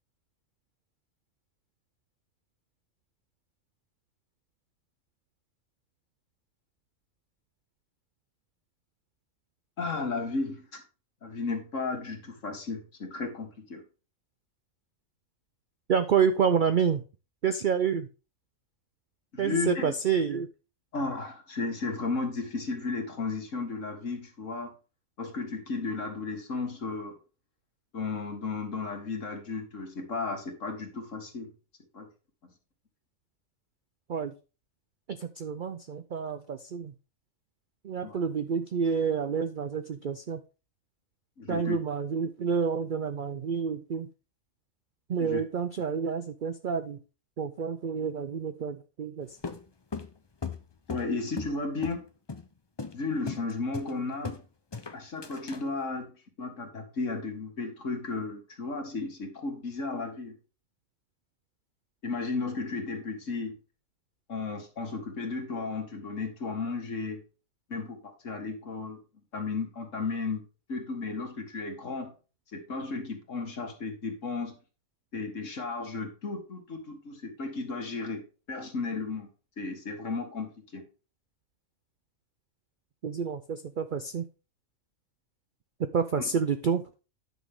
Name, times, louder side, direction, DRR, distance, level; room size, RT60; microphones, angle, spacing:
voice 1, 9.8-10.8 11.2-13.8 19.3-19.9 20.9-24.7 25.2-27.2 27.9-31.5 31.9-32.1 32.4-32.5 38.0-38.2 41.4-41.8 45.2-45.4 50.9-52.1 52.9-54.4 54.9-60.4 62.0-63.6 64.3-67.2 67.7-68.0 68.2-69.0 69.3-70.4 70.7-72.1 72.5-74.6 75.1-78.2 78.5-79.3 79.6-80.8 86.1-86.2, left 3 dB, 65° left, 4 dB, 2.1 m, -34 dB
voice 2, 15.9-17.0 17.4-18.1 19.4-20.5 34.1-34.3 35.1-36.9 37.8-40.4 41.5-44.1 45.1-47.0 47.4-49.4 83.0-84.2 85.8-86.9, right 6 dB, 60° right, 10 dB, 0.5 m, -28 dB
sound 1, 49.4-51.6 51.8-52.0 52.3-52.5 52.8-53.0 53.3-53.5 53.7-54.4 54.7-55.6, left 4 dB, 30° left, 0.5 m, -37 dB
10.5 x 6.2 x 3.6 m, 0.33 s
omnidirectional pair, 1.4 m